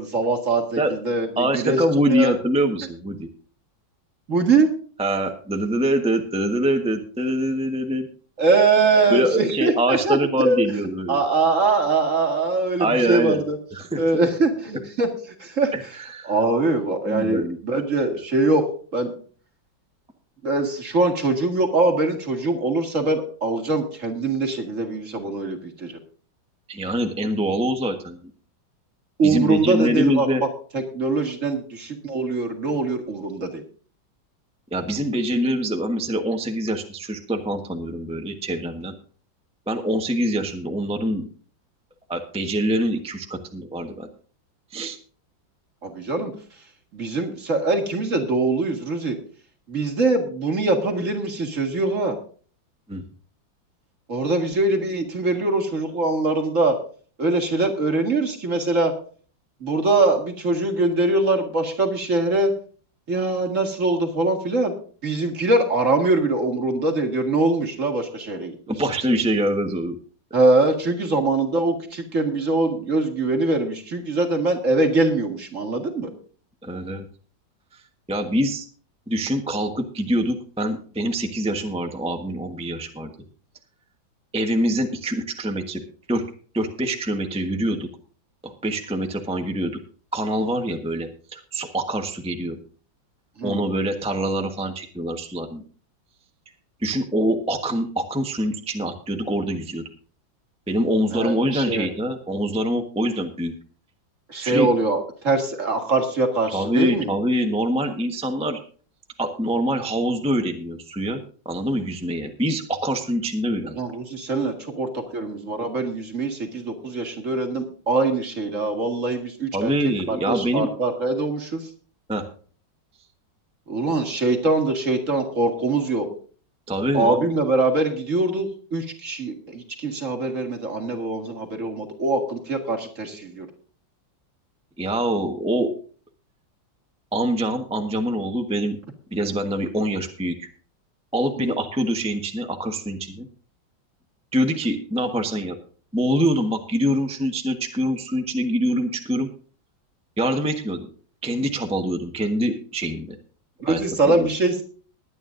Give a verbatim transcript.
Sabah saat sekizde. Ağaçtaka Woody'yi hatırlıyor musun? Woody. Woody? Ha. Eee şey, şey ağaçları falan deniyordu böyle. Aa aa aa öyle aynen, bir şey vardı. Abi yani bence şey yok. Ben ben şu an çocuğum yok ama benim çocuğum olursa ben alacağım, kendim ne şekilde büyürsem onu öyle büyüteceğim. Yani en doğalı o zaten. Bizim umurumda da değil. Bak, bak teknolojiden düşük mü oluyor, ne oluyor umurumda değil. Ya bizim becerilerimizde ben mesela on sekiz yaşında çocuklar falan tanıyorum böyle çevremden. Ben on sekiz yaşında onların becerilerinin iki üç katında vardı ben. Abi canım bizim her ikimiz de doğuluyuz Ruzi. Bizde bunu yapabilir misin sözü yok ha. Hı. Orada bize öyle bir eğitim veriliyor o çocukluk anlarında. Öyle şeyler öğreniyoruz ki mesela burada bir çocuğu gönderiyorlar başka bir şehre. Ya nasıl oldu falan filan. Bizimkiler aramıyor bile, umrunda değil. Diyor ne olmuş la başka şehre gitmiş. Başka bir şey gelmez olur. He, çünkü zamanında o küçükken bize o göz güveni vermiş. Çünkü zaten ben eve gelmiyormuşum, anladın mı? Evet, evet. Ya biz düşün kalkıp gidiyorduk. Ben benim sekiz yaşım vardı. Abimin on bir yaşı vardı. Evimizden iki üç kilometre, dört beş kilometre yürüyorduk. Bak beş kilometre falan yürüyorduk. Kanal var ya böyle. Su, akarsu geliyor. Onu böyle tarlalara falan çekiyorlar sularını. Düşün o akın akın suyun içine atlıyorduk, orada yüzüyorduk. Benim omuzlarım evet, o yüzden şey, şeydi. Omuzlarım o yüzden büyük. Şey, şey oluyor, ters akarsuya karşı tabii, değil mi? Tabii normal insanlar normal havuzda öğreniyor suya. Anladın mı yüzmeye? Biz akarsuyun içinde öğrendik. Ruzi seninle çok ortak yönümüz var ha. Ben yüzmeyi sekiz dokuz yaşında öğrendim. Aynı şeyle ha. Vallahi biz üç erkek kardeş benim... arkaya doğmuşuz. Heh. Ulan şeytandır şeytan, korkumuz yok. Tabii. Abimle beraber gidiyorduk. Üç kişi, hiç kimse haber vermedi. Anne babamızın haberi olmadı. O akıntıya karşı ters yüzüyorduk. Ya o amcam, amcamın oğlu benim biraz benden bir on yaş büyük. Alıp beni atıyordu şeyin içine, akarsuyun içine. Diyordu ki ne yaparsan yap. Boğuluyordum bak, giriyorum şunun içine çıkıyorum, suyun içine giriyorum çıkıyorum. Yardım etmiyordum. Kendi çabalıyordum, kendi şeyimde. Peki sana bir şey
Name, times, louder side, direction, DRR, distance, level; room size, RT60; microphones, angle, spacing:
voice 1, 0.0-1.8 2.1-2.3 4.3-4.7 8.4-10.6 11.1-13.6 14.0-15.1 15.4-15.7 16.3-18.6 18.9-19.1 20.4-25.9 29.2-30.5 30.7-33.6 45.8-46.3 46.9-49.2 49.7-52.2 54.1-56.8 57.2-58.9 59.6-62.5 63.1-64.7 65.0-68.6 70.3-76.1 93.4-93.7 101.1-101.9 104.3-107.1 113.8-119.7 120.1-121.6 123.7-126.1 126.9-133.5 141.4-141.6 153.6-154.6, right 3 dB, 40° right, 3 dB, 2.3 m, -22 dB
voice 2, 1.4-3.3 5.0-8.1 9.1-11.2 12.8-13.4 13.7-14.0 15.7-16.3 17.0-17.8 26.7-28.2 29.2-30.4 34.7-38.9 39.7-41.3 42.1-44.1 44.7-45.0 52.9-53.0 68.7-70.0 76.6-77.0 78.1-78.6 79.1-83.1 84.3-85.8 86.1-86.2 86.5-87.9 88.4-89.8 90.1-92.6 93.4-95.6 96.8-99.8 100.7-103.5 104.4-104.7 106.5-108.6 109.2-113.8 119.5-120.7 122.1-122.2 126.7-127.3 134.8-135.7 137.1-138.8 139.1-140.5 141.1-143.3 144.3-145.6 145.9-149.3 150.2-150.9 151.2-153.2 153.6-154.3, right 1 dB, 5° right, 4 dB, 1.1 m, -24 dB
21.0 x 9.6 x 2.6 m, 0.42 s
omnidirectional pair, 2.1 m